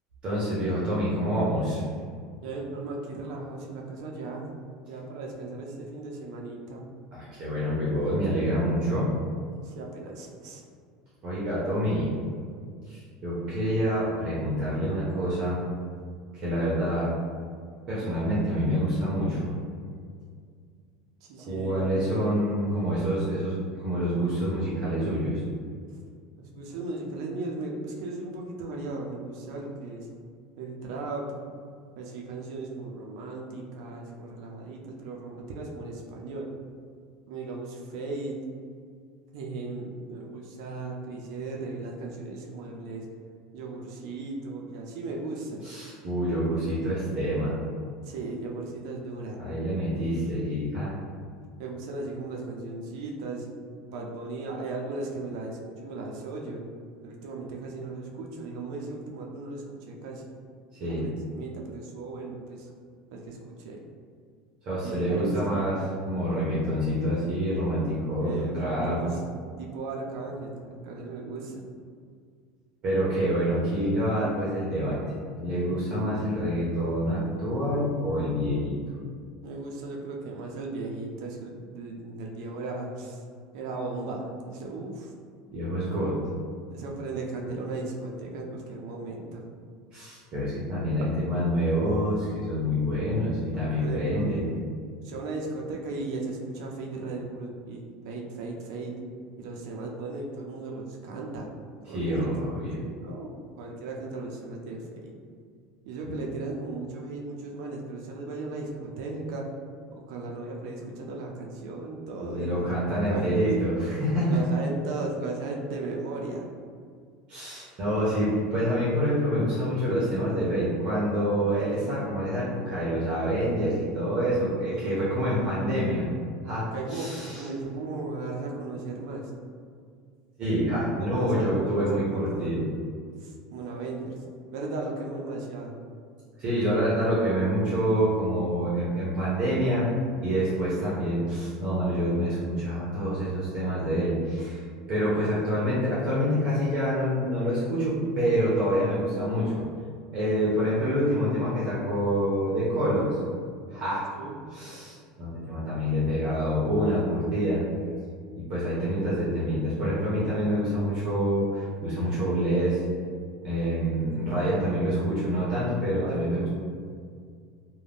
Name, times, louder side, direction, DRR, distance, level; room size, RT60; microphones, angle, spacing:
voice 1, 0.2-1.8 7.1-9.1 11.2-12.1 12.9-15.6 16.3-17.1 17.9-19.5 21.5-25.4 45.6-47.6 49.4-50.9 60.8-61.1 64.6-65.8 66.1-69.0 72.8-75.0 75.4-78.9 85.5-86.2 89.9-94.5 101.9-102.8 106.0-106.1 112.2-114.4 117.3-126.1 126.4-127.5 130.4-132.6 136.4-139.9 140.2-149.6 150.1-153.2 153.7-154.1 154.5-157.6 158.3-162.8 163.4-166.5, equal, 35° right, -8 dB, 0.6 m, -27 dB
voice 2, 2.4-4.5 4.9-6.8 9.6-10.6 21.2-22.2 26.4-30.1 30.6-31.3 32.0-36.5 37.3-38.4 39.3-43.1 43.5-45.6 48.0-49.4 51.6-53.5 53.9-56.6 57.0-60.3 60.9-62.7 63.1-63.8 64.8-65.7 68.2-69.2 69.6-71.6 79.4-83.2 83.5-85.1 86.7-89.4 91.0-91.1 93.1-93.3 93.8-94.3 95.0-98.9 99.4-101.5 101.8-105.1 105.9-109.5 109.9-113.8 114.3-116.5 124.8-125.0 126.7-129.3 131.0-132.5 133.2-134.2 134.5-135.7 154.1-154.4 166.0-166.4, right 3 dB, 75° right, 0 dB, 0.4 m, -36 dB
2.5 x 2.1 x 3.4 m, 2.1 s
cardioid pair, 160°, 3 cm